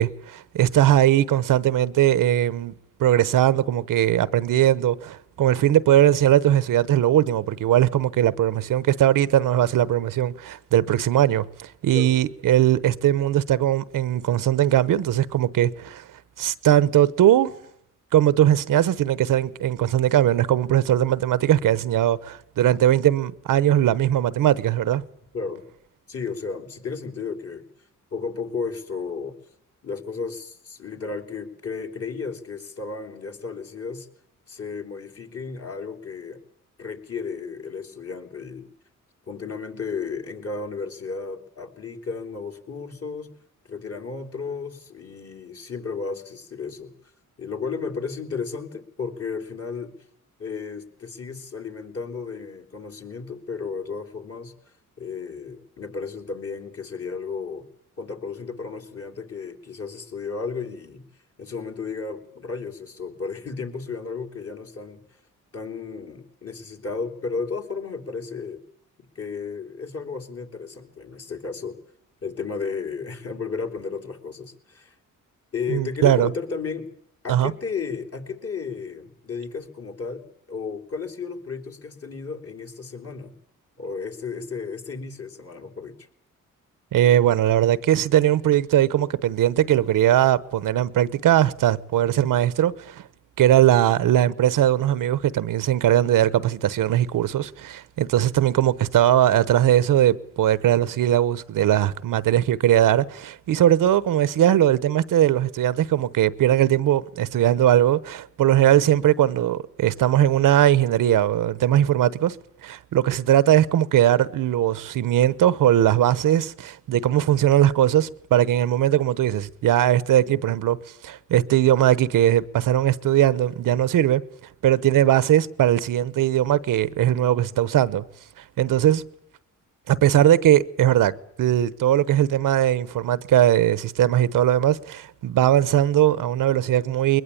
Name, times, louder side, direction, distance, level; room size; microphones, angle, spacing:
voice 1, 0.0-2.7 3.0-16.0 16.4-17.5 18.1-25.0 75.7-76.3 77.3-77.5 86.9-93.0 93.4-112.3 112.6-120.8 121.0-124.2 124.6-128.0 128.6-129.0 129.9-131.1 131.4-137.2, right 12 dB, 85° right, 1.0 m, -19 dB
voice 2, 25.3-25.6 26.1-27.7 28.1-29.4 29.8-34.1 34.5-36.4 36.8-38.7 39.3-43.3 43.7-46.9 47.4-49.9 50.4-54.5 55.0-57.7 58.0-61.1 61.4-65.0 65.5-68.6 69.1-71.8 72.2-74.9 75.5-76.9 77.2-83.3 83.8-86.1, left 5 dB, 45° left, 3.2 m, -33 dB
22.0 x 20.5 x 8.5 m
cardioid pair, 100°, 32 cm